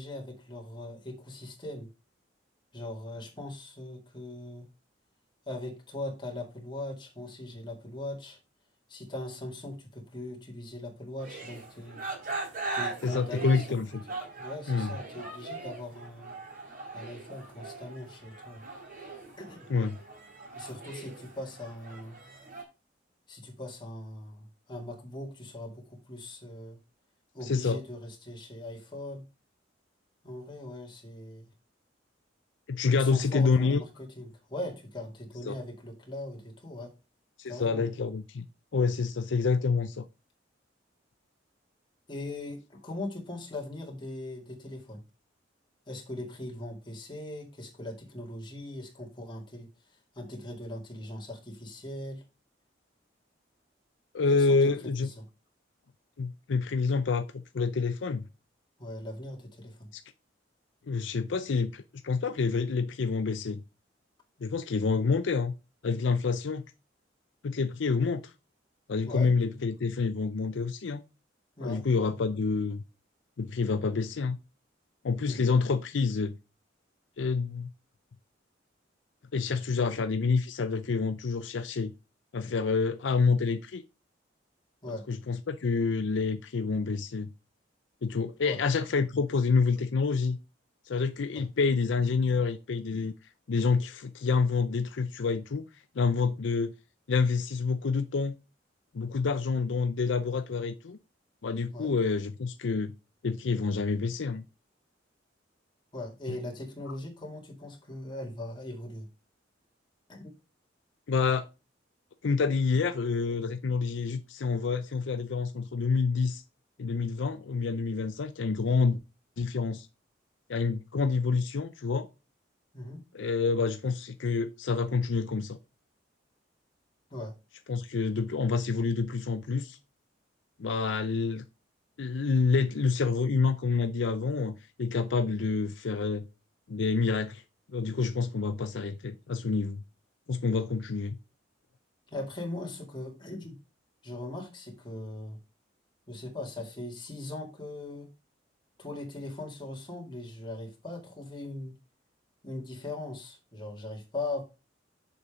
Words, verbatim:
avec leur euh, écosystème. Genre, euh, je pense euh, que avec toi, tu as l'Apple Watch, moi aussi j'ai l'Apple Watch. Si tu as un Samsung, tu peux plus utiliser l'Apple Watch, donc t'es, t'es, C'est ça, t'es connecté en fait. Ouais, c'est Hmm. ça, tu es obligé d'avoir un, un iPhone constamment chez toi. Ouais. Et surtout si tu passes à un, si tu passes à un, un MacBook, tu seras beaucoup plus euh, C'est ça. obligé de rester chez iPhone. En vrai, ouais, c'est. Et tu Ils gardes sont aussi tes forts dans le données. marketing. Ouais, tu gardes tes C'est données ça. avec le cloud et tout, ouais, C'est ça, carrément. avec leur outil. Ouais, c'est ça, c'est exactement ça. Et comment tu penses l'avenir des, des téléphones? Est-ce que les prix ils vont baisser? Qu'est-ce que la technologie? Est-ce qu'on pourra inté- intégrer de l'intelligence artificielle? Quelles sont tes Euh, je- prévisions? mes prévisions par rapport pour les téléphones. Ouais, l'avenir des téléphones. Est-ce que- Je sais pas si, je pense pas que les, vrais- les prix vont baisser. Je pense qu'ils vont augmenter, hein. Avec l'inflation, tous les prix augmentent. Bah, du coup, Ouais, même les prix des téléphones, ils vont augmenter aussi, hein. Bah, du ouais, coup, il y aura pas de, le prix va pas baisser, hein. En plus, les mhm, entreprises, euh, elles cherchent toujours à faire des bénéfices, ça veut dire qu'ils vont toujours chercher à faire, euh, à augmenter les prix. Parce ouais, que je pense pas que les prix vont baisser et tout. Et ouais, à chaque fois, ils proposent une nouvelle technologie. Ça veut dire ouais, qu'ils payent des ingénieurs, ils payent des, des gens qui, fou- qui inventent des trucs, tu vois, et tout. Ils inventent de, ils investissent beaucoup de temps, beaucoup d'argent dans des laboratoires et tout. Bah, du ouais, coup, euh, je pense que les prix, ils vont jamais baisser, hein. ouais. Et la technologie, comment tu penses qu'elle va évoluer? Bah, comme tu as dit hier, euh, la technologie, est juste, si on voit, si on fait la différence entre deux mille dix et deux mille vingt, ou bien deux mille vingt-cinq, il y a une grande différence. Il y a une grande évolution, tu vois. Mhm, Et, bah, je pense que ça va continuer comme ça. ouais, Je pense que de plus- on va s'évoluer de plus en plus. Bah, l- l- le cerveau humain, comme on a dit avant, est capable de faire euh, des miracles. Alors, du coup, je pense qu'on va pas s'arrêter à ce niveau. Je pense qu'on va continuer. Et après, moi, ce que je remarque, c'est que, je sais pas, ça fait six ans que tous les téléphones se ressemblent et je n'arrive pas à trouver une, une différence. Genre, j'arrive pas.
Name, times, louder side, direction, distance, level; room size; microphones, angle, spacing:
voice 1, 0.0-1.9 2.7-4.7 5.5-8.4 8.9-12.0 12.7-13.8 14.1-16.3 16.9-18.6 19.4-19.7 20.5-22.2 23.3-26.8 27.3-29.2 30.2-31.5 32.9-36.9 37.5-37.9 42.1-45.0 45.9-52.2 54.3-54.6 55.0-55.2 58.8-59.9 69.1-69.3 71.6-72.1 75.2-75.5 84.8-85.1 88.4-88.6 91.3-91.5 101.7-102.0 105.9-109.1 110.1-110.3 122.7-123.0 127.1-127.3 142.1-143.6 144.0-145.4 146.1-148.1 148.8-151.7 152.4-154.4, left 1 dB, 25° left, 2.2 m, -40 dB
sound 1, 11.2-22.6, right 3 dB, 45° right, 3.3 m, -40 dB
voice 2, 13.0-14.0 14.7-14.9 19.7-20.0 27.4-27.8 32.7-33.8 35.4-35.6 37.4-38.5 38.7-40.1 54.1-55.1 56.2-58.3 59.9-60.0 60.9-63.6 64.4-65.5 65.8-66.6 67.4-68.3 68.9-71.0 71.6-72.8 73.4-74.4 75.0-76.3 77.2-77.7 79.3-81.9 82.3-83.8 85.1-87.3 88.0-90.4 90.9-93.1 93.5-95.6 96.0-96.7 97.1-98.4 98.9-101.0 101.4-102.9 103.2-104.4 106.3-106.4 111.1-111.5 112.2-116.4 116.8-119.0 119.4-119.9 120.5-122.1 123.1-125.6 127.7-129.8 130.6-131.4 132.0-136.2 136.7-137.4 137.7-139.8 140.3-141.2, left 4 dB, 75° left, 0.5 m, -28 dB
6.9 x 5.2 x 4.9 m
head